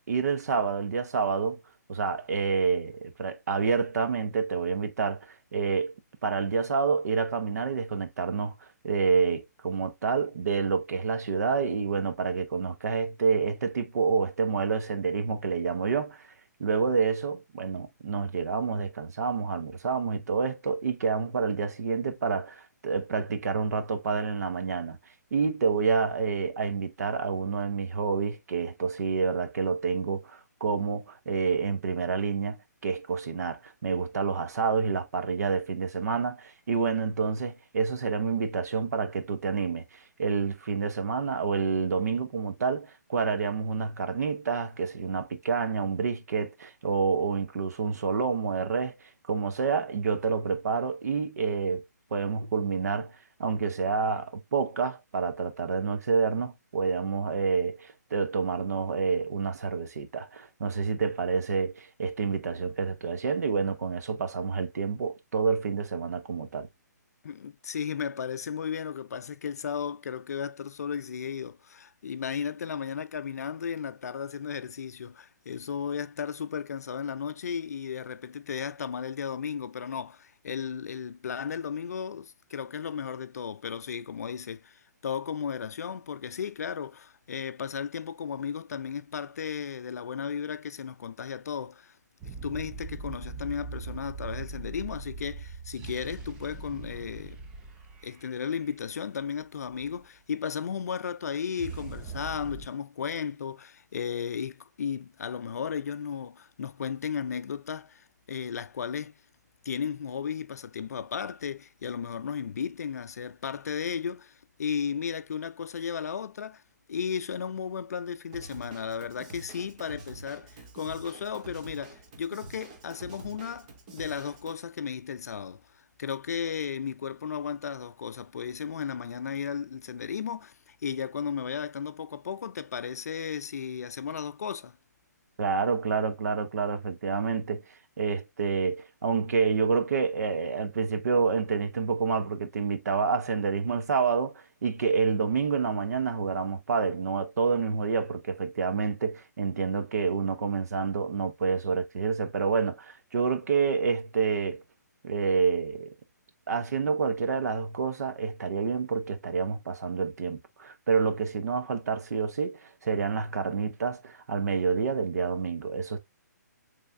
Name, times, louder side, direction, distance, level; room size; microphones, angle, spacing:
voice 1, 0.1-1.6 1.9-5.9 6.2-16.3 16.6-25.0 25.3-48.9 49.3-51.8 52.1-66.7 135.4-137.6 138.0-154.6 155.0-155.9 156.5-166.0, right 5 dB, 60° right, 1.0 m, -28 dB
voice 2, 67.2-91.9 92.2-97.4 98.0-109.1 109.6-116.6 116.9-125.6 126.0-134.8, left 7 dB, 60° left, 0.5 m, -34 dB
sound 1, 92.2-100.0 101.6-102.7, right 4 dB, 10° right, 0.4 m, -41 dB
Drum kit / Drum, 118.3-124.6, right 3 dB, 25° right, 0.9 m, -46 dB
5.7 x 3.4 x 2.6 m
hypercardioid pair, 165°, 10 cm